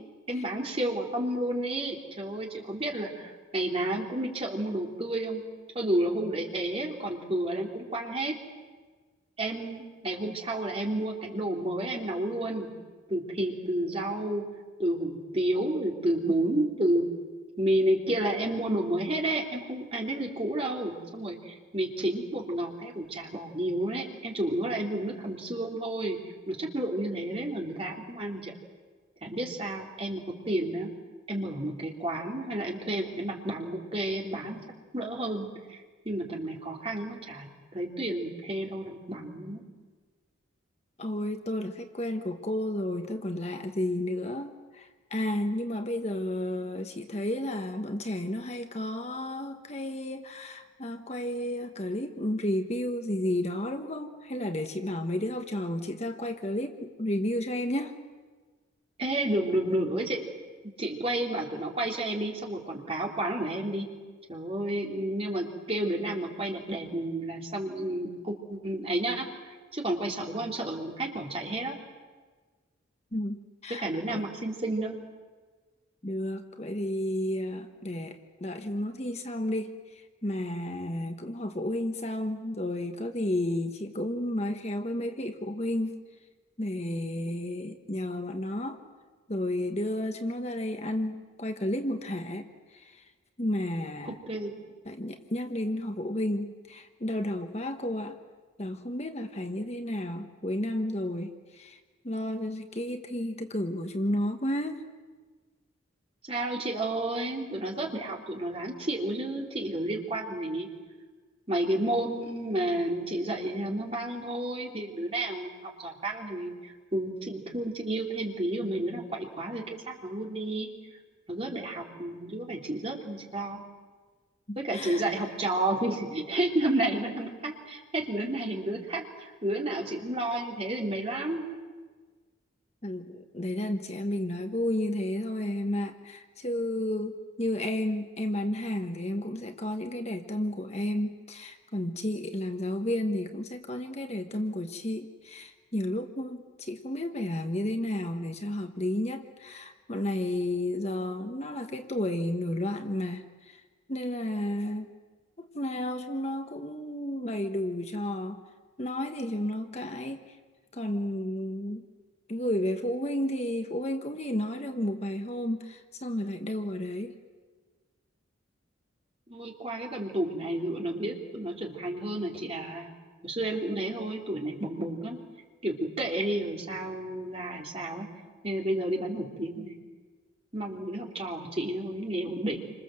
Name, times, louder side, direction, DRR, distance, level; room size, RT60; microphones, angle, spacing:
voice 1, 0.3-5.4 5.8-8.3 9.4-12.7 13.1-14.4 14.8-17.0 17.6-26.2 26.5-28.5 29.2-30.9 31.3-34.6 34.9-39.6 59.0-60.2 60.8-63.9 64.3-71.8 73.8-75.0 94.0-94.5 106.3-110.7 111.5-120.7 121.3-123.6 124.6-131.4 169.3-172.9 173.2-175.2 175.6-178.1 178.4-179.8 180.5-182.7, right 1 dB, 30° right, 0 dB, 3.4 m, -31 dB
voice 2, 41.0-57.9 73.1-74.2 76.0-86.0 86.6-88.8 89.3-93.0 93.4-94.2 94.8-98.2 98.6-101.8 102.0-104.8 124.5-125.2 132.8-153.6 153.9-154.9 155.4-158.4 158.8-160.4 160.7-161.9 162.3-167.1, left 1 dB, 30° left, 6 dB, 1.2 m, -32 dB
28.5 x 26.0 x 7.8 m, 1.4 s
head